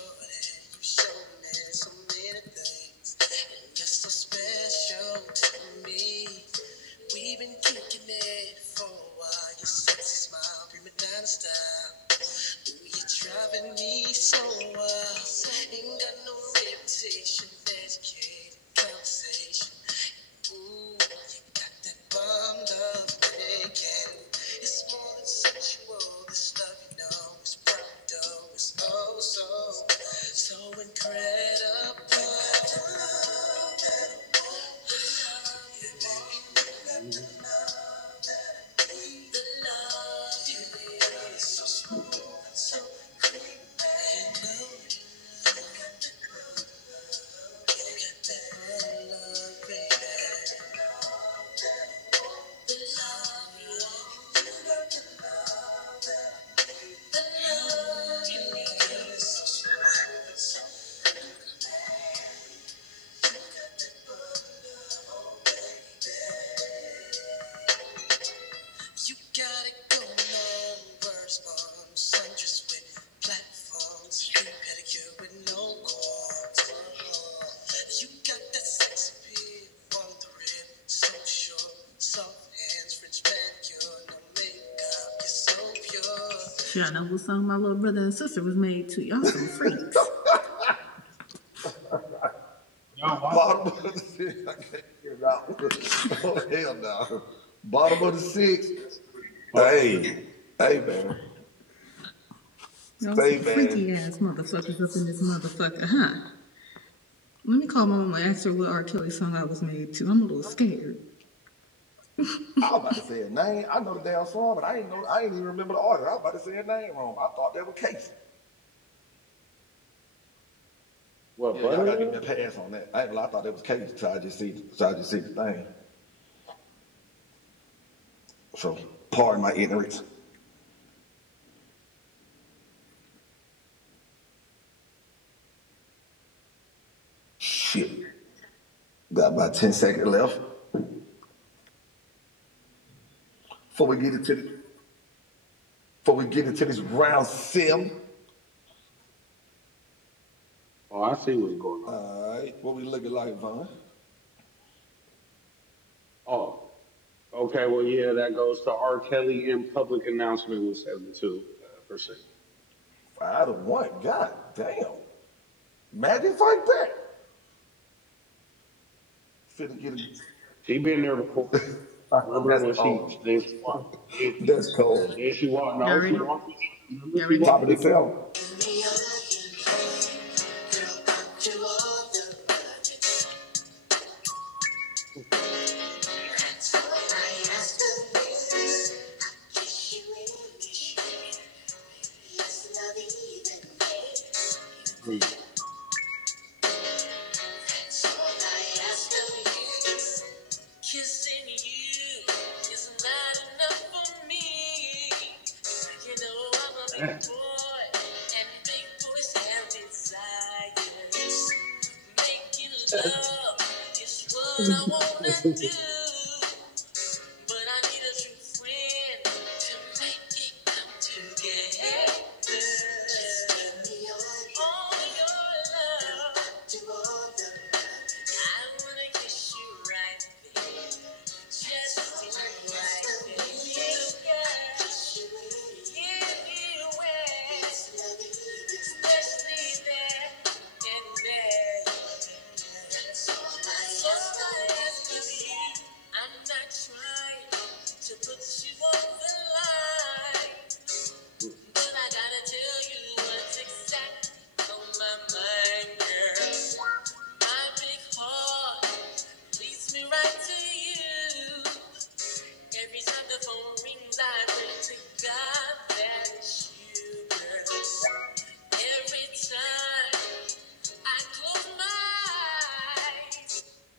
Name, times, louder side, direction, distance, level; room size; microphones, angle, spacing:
voice 1, 0.0-20.1 20.4-89.8 91.6-91.7 95.6-96.5 97.9-98.0 101.7-106.2 106.6-106.9 107.4-111.0 112.2-113.0 175.8-176.2 177.1-177.5 178.3-273.6, left 4 dB, 70° left, 2.2 m, -30 dB
voice 2, 59.6-60.1 74.2-74.4 89.2-90.8 93.3-93.6 94.2-94.3 95.0-95.7 96.2-97.2 97.6-99.3 99.6-100.1 100.6-101.1 103.2-103.8 112.6-112.8 113.1-118.0 121.5-125.6 128.5-128.8 129.1-130.0 137.4-138.1 139.1-140.4 140.7-140.9 143.7-144.4 146.1-147.9 151.9-153.7 163.2-164.9 165.9-166.9 169.6-170.3 171.5-171.6 172.1-173.1 174.1-175.2 177.4-178.1 186.2-186.4, left 2 dB, 30° left, 2.5 m, -25 dB
voice 3, 93.0-93.4 99.5-100.0 121.4-122.2 150.9-152.0 156.3-156.6 157.3-162.2 170.6-171.5 172.3-173.0 173.2-173.8 174.1-174.5 175.2-177.9 195.0-195.2 207.0-207.2 212.9-213.1 214.6-214.8 215.2-215.6 251.4-251.5, right 1 dB, 10° right, 1.1 m, -27 dB
27.5 x 19.5 x 9.6 m
head